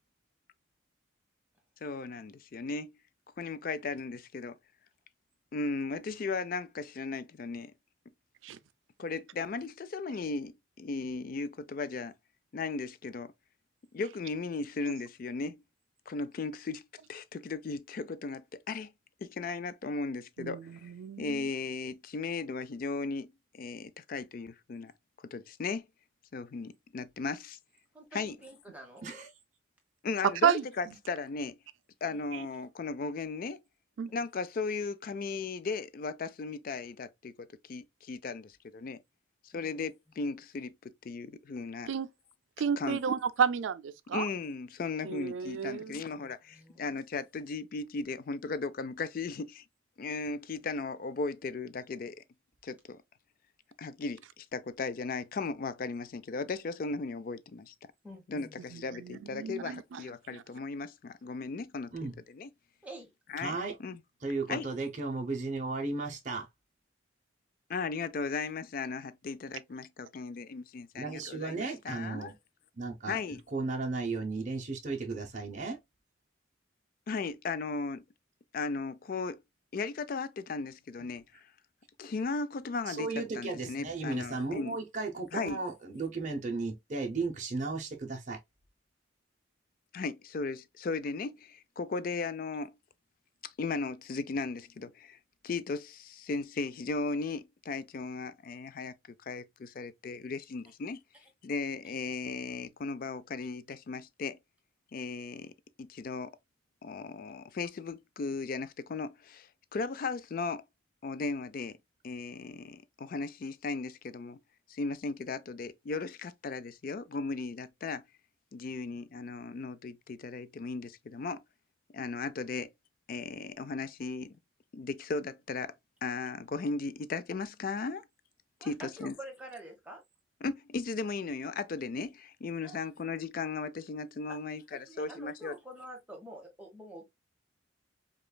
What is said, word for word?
そうなんですよね。ここにも書いてあるんですけど、うん、私はなんか知らないけどね、これってあまり人様に言う言葉じゃないんですけど、よく耳にするんですよね。このピンクスリップって時々言っちゃうことがあって、あれいけないなと思うんですけど、えー、知名度は非常に、えー、高いというふうなことですね。そういうふうになってます。はい。ピンクなの？うん、あのどうしてかって言ったらね、あのー、この語源ね、なんかそういう紙で渡すみたいだっていうことを聞いたんですけどね。それでピンクスリップっていう風な。ピンピンク色の紙なんですか？うん、そんな風に聞いたんだけど、今ほら、あのチャット ジーピーティー で本当かどうか昔、うん、聞いたのを覚えてるだけで、ちょっとはっきりした答えじゃないかもわかりませんけど、私はそんな風に覚えてました。どなたか調べていただければはっきりわかると思いますが、ごめんね、この程度でね。うん、はい、はい、うん。ということで、はい、今日も無事に終わりました。あ, ありがとうございます。あの、貼っていただきましたおかげで、エムシー さんありがとうございました。来週はね、あの、なんか、はい、こうならないように練習しといてくださいね。はい、あの、あの、こう、やり方は合ってたんですけどね、違う言葉が出ちゃったんですね。そういう時はですね、ゆみなさん、もう一回ここのドキュメントに行って、リンクし直してください。はい、そうです。それでね、ここで、あの、今の続きなんですけど、ティート先生、非常に体調が、えー、早く回復されて嬉しいんですね。で、えー、この場をお借りいたしまして、えー、一度、Facebook じゃなくて、このクラブハウスのお電話で、えー、お話ししたいんですけども、すいませんけど、後でよろしかったらですよ、ご無理だったら自由にあのノーと言っていただいてもいいんですけども、あの後で、えー、お話できそうだったらあご返事いただけますか？ティート先生。これからですか？うん、いつでもいいのよ。後でね、ゆむのさん、この時間が私が都合がいいからそうしましょう。この後もう、もう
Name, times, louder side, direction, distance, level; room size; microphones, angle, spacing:
voice 1, 1.8-2.9 3.4-4.6 5.5-7.7 9.0-12.1 12.5-13.3 13.9-15.6 16.1-16.8 17.1-18.9 19.2-20.9 21.2-24.9 25.2-25.9 26.3-27.6 28.1-28.4 30.0-31.5 32.0-33.6 34.1-39.0 39.4-41.9 42.8-43.0 44.1-49.6 50.0-52.2 52.6-53.0 53.8-57.7 58.3-62.5 63.3-64.0 64.5-64.7 67.7-72.3 73.1-73.4 77.1-78.1 78.5-79.4 79.7-81.5 82.0-83.1 83.3-84.7 85.3-85.6 89.9-92.7 93.4-95.2 95.4-99.0 99.3-101.0 101.4-104.4 104.9-105.5 105.8-106.3 106.8-110.6 111.0-111.8 112.0-114.4 114.7-118.0 118.5-121.4 121.9-122.7 123.1-124.4 124.7-125.7 126.0-128.0 128.6-129.1 130.4-135.5, left 4 dB, 45° left, 0.4 m, -36 dB
voice 2, 20.4-21.5 30.4-30.6 34.0-34.1 41.9-42.1 42.6-44.3 45.0-46.0 58.7-60.0 60.3-60.4, right 7 dB, 85° right, 0.4 m, -31 dB
voice 3, 27.9-29.1 32.1-32.2 34.1-34.2 39.5-39.9 45.9-47.0 58.0-58.6 62.8-63.1 128.6-130.0 132.6-132.8 134.3-134.4 134.7-137.1, right 1 dB, 5° right, 1.0 m, -48 dB
voice 4, 63.4-63.8 64.2-66.5 71.0-72.3 72.7-73.2 73.5-75.8 82.9-88.4, right 3 dB, 40° right, 0.7 m, -35 dB
5.0 x 2.3 x 2.2 m
head